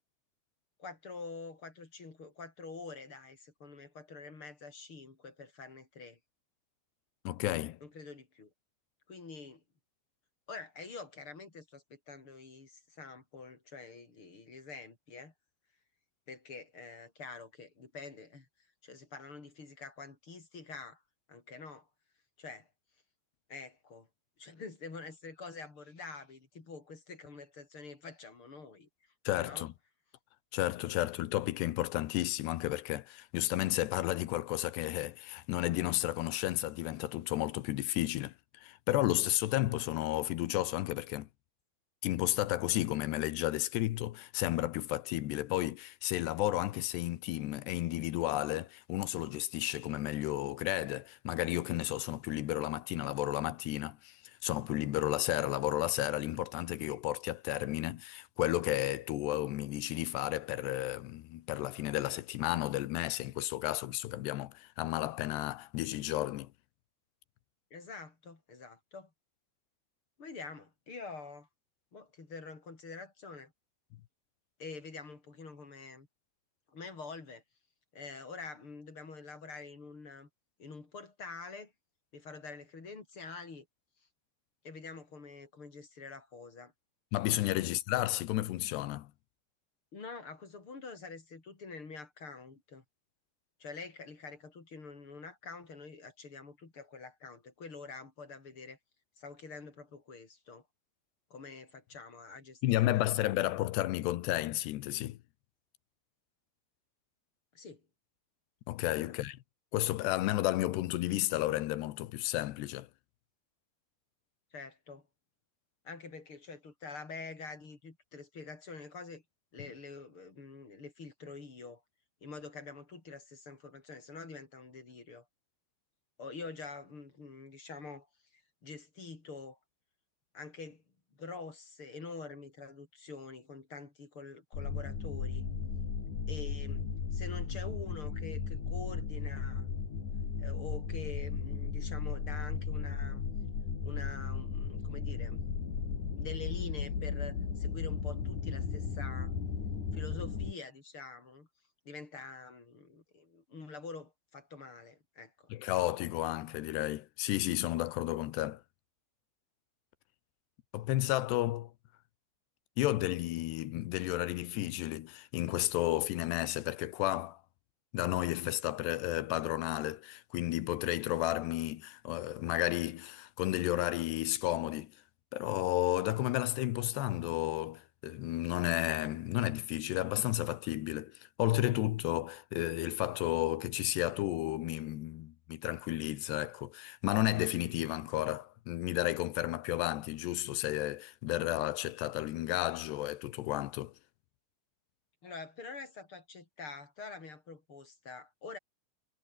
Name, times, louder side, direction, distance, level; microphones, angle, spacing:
voice 1, 0.8-6.2 7.8-8.5 9.1-9.6 10.5-15.3 16.3-18.5 18.8-21.0 21.3-21.9 22.4-22.7 23.5-24.1 24.4-28.9 29.4-29.7 30.8-31.0 67.7-69.1 70.2-71.5 71.9-73.5 74.6-76.1 76.7-77.4 77.9-80.3 80.6-81.7 82.1-83.7 84.6-86.7 87.5-87.6 89.9-92.8 93.6-98.8 99.2-100.6 101.3-103.0 107.5-107.8 108.9-109.1 114.5-115.0 115.8-119.2 119.5-121.8 122.2-125.2 126.2-128.1 128.3-129.6 130.3-130.8 131.2-135.5 136.3-139.7 140.4-143.2 143.8-145.4 146.1-149.3 149.9-151.5 151.8-155.5 195.2-198.6, left 4 dB, 30° left, 4.8 m, -46 dB
voice 2, 7.2-7.8 29.3-29.7 30.5-41.3 42.0-66.5 87.1-89.1 102.6-105.2 108.7-109.4 109.7-112.9 155.5-158.6 160.7-161.7 162.8-167.4 167.9-174.9 175.3-193.9, left 16 dB, 85° left, 3.3 m, -32 dB
sound 1, 134.5-150.5, left 6 dB, 50° left, 4.7 m, -35 dB
omnidirectional pair, 4.7 m